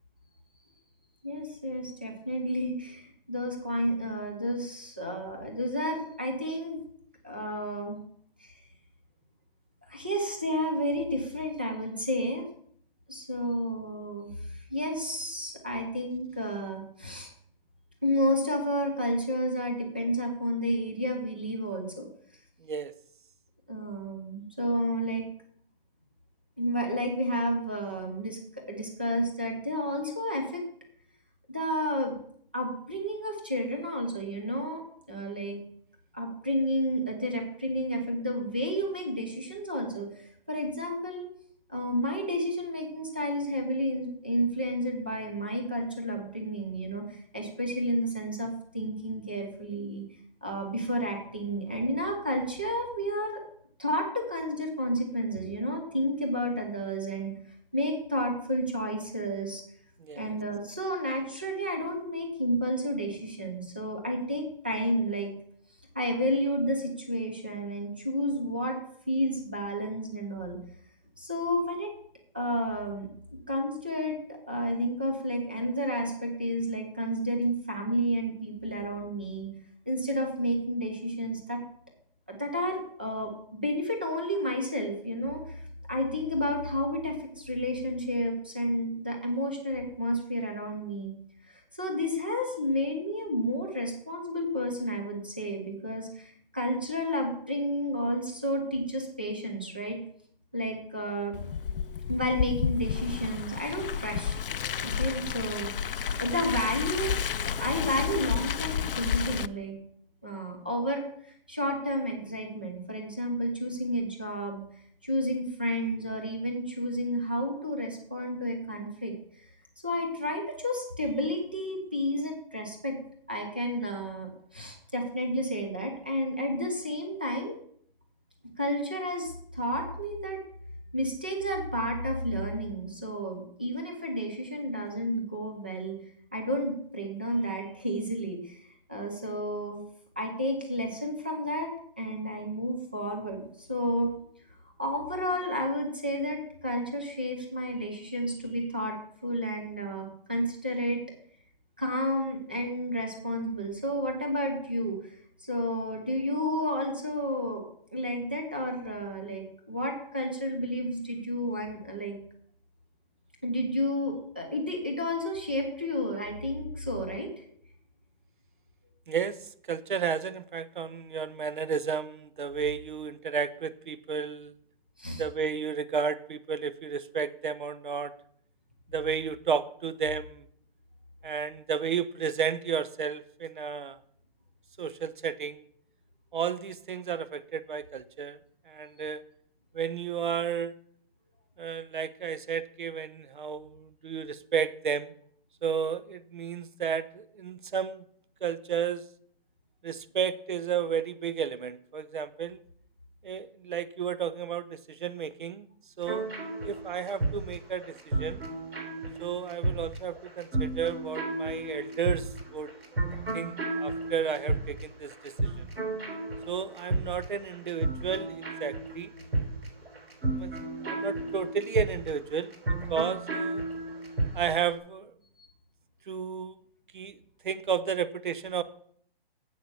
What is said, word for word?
Yes, yes, definitely. Those coins, uh, those, uh, those are, I think, uh, yes, they are very different, I would say. So, yes, I think uh, most of our cultures are depends upon the area we live also. Yes. Um, so, like, but like we have um, dis- discussed that they also affect the upbringing of children also, you know, uh, like upbringing uh, their upbringing affect the way you make decisions also. For example, uh, my decision making style is heavily in- influenced by my cultural upbringing, you know, especially in the sense of thinking carefully uh, before acting. And in our culture we are taught to consider consequences, you know, think about others and make thoughtful choices. And uh, Yes. so naturally I don't make impulsive decisions, so I take time, like I evaluate the situation and choose what feels balanced and all. So when it um, comes to it, I think of like another aspect is like considering family and people around me instead of making decisions that that are uh, benefit only myself, you know. I think about how it affects relationships and the emotional atmosphere around me. So this has made me a more responsible person, I would say, because cultural upbringing also teaches patience, right? Like uh, while making decisions I don't rush. Okay, so the value I value long term thinking, like uh, over short term excitement. For example, choosing a job, choosing friends, or even choosing how to respond to a conflict. So I try to choose stability, peace, and respect. I can uh, definitely say that. And at the same time, culture has taught me that mistakes are part of learning. So even if a decision doesn't go well, I don't break down that easily. Uh, so f- I take lesson from that and I move forward. So overall, I would say that culture shapes my decisions to be thoughtful and uh, considerate, calm and responsible. So what about you? So do you also like that, or uh, like what cultural beliefs did you want, like did you uh, it it also shaped you, I think so, right? Yes, culture has an impact on your mannerism, the way you interact with people, the way you regard people, if you respect them or not, the way you talk to them, and the way you present yourself in a social setting. All these things are affected by culture. And uh, when you are, uh, like I said, ki when how do you respect them? So it means that in some cultures, respect is a very big element. For example, eh, like you were talking about decision making. So if I have to make a decision, so I will also have to consider what my elders would think after I have taken this decision. So I'm not an individual exactly. Means I'm not totally an individual because uh, I have uh, to keep, think of the reputation of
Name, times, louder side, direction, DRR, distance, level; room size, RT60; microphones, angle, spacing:
voice 1, 1.2-6.8 7.2-8.0 8.4-8.5 9.9-12.5 13.1-17.3 18.0-22.1 23.7-25.3 26.6-30.6 31.5-32.2 32.5-34.8 35.1-35.6 36.1-41.3 41.7-50.0 50.4-53.4 53.8-57.3 57.7-59.6 60.1-65.3 65.9-68.8 69.1-70.6 71.2-71.9 72.3-73.1 73.5-79.5 79.9-81.6 82.3-91.1 91.5-100.0 100.5-101.4 102.1-104.4 104.8-105.7 106.2-107.2 107.4-109.8 110.2-111.0 111.5-114.6 115.0-119.5 119.8-123.0 123.3-127.5 128.6-130.4 130.9-135.9 136.3-138.6 138.9-139.8 140.2-141.7 142.0-144.2 144.8-151.0 151.8-157.6 157.9-162.2 163.4-167.3 175.0-175.2, equal, 10° right, 1 dB, 0.5 m, -31 dB
voice 2, 22.6-22.9 60.0-60.3 169.1-174.5 175.2-178.1 178.9-180.4 181.2-184.0 184.8-185.6 186.3-188.4 188.7-189.2 189.7-190.7 191.6-195.1 195.6-198.0 198.4-199.0 199.8-202.6 203.2-205.7 206.0-206.3 206.6-208.4 209.2-212.7 213.3-215.7 216.5-219.1 220.4-222.5 222.9-223.6 224.3-225.1 226.1-226.5 226.9-227.2 227.4-228.6, right 7 dB, 55° right, 15 dB, 0.7 m, -32 dB
Car, 101.3-109.5, left 7 dB, 65° left, 0.5 m, -31 dB
sound 1, 206.0-224.6, right 2 dB, 85° right, 4.0 m, -32 dB
7.9 x 6.5 x 7.0 m, 0.64 s
hypercardioid pair, 175°, 30 cm